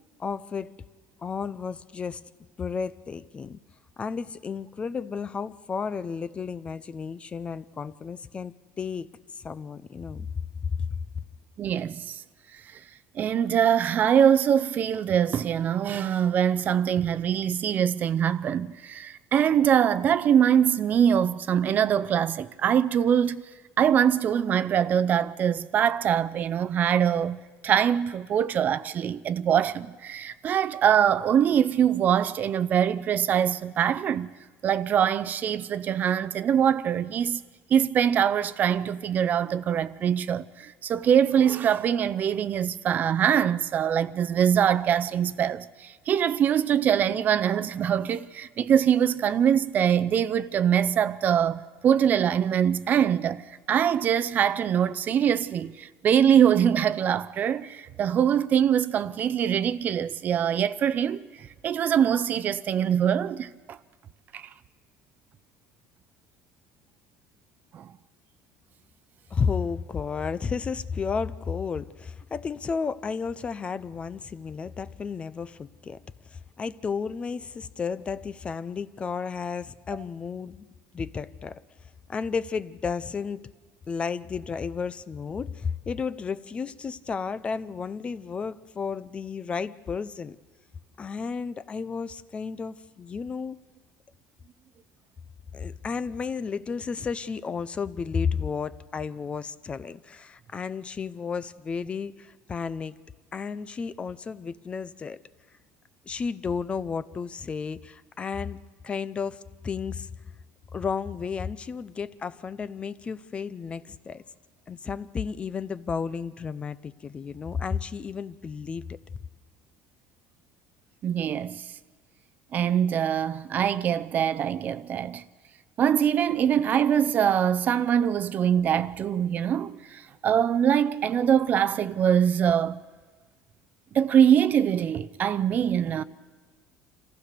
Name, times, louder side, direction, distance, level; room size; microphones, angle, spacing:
voice 1, 0.2-0.8 1.2-2.2 2.6-3.6 4.0-9.1 9.3-10.3 10.6-10.8 69.3-80.7 80.9-81.6 82.1-83.4 83.9-90.4 91.0-93.6 95.5-103.0 103.3-105.2 106.1-110.1 110.7-114.2 114.7-119.0, left 5 dB, 25° left, 0.5 m, -32 dB
voice 2, 11.6-12.2 12.5-12.8 13.1-23.5 23.8-34.3 34.6-37.4 37.7-63.8 64.3-64.5 67.7-67.9 121.0-121.6 122.5-125.2 125.8-132.8 133.9-136.0, right 9 dB, 40° right, 0.6 m, -23 dB
26.5 x 15.0 x 6.7 m
cardioid pair, 135°, 5 cm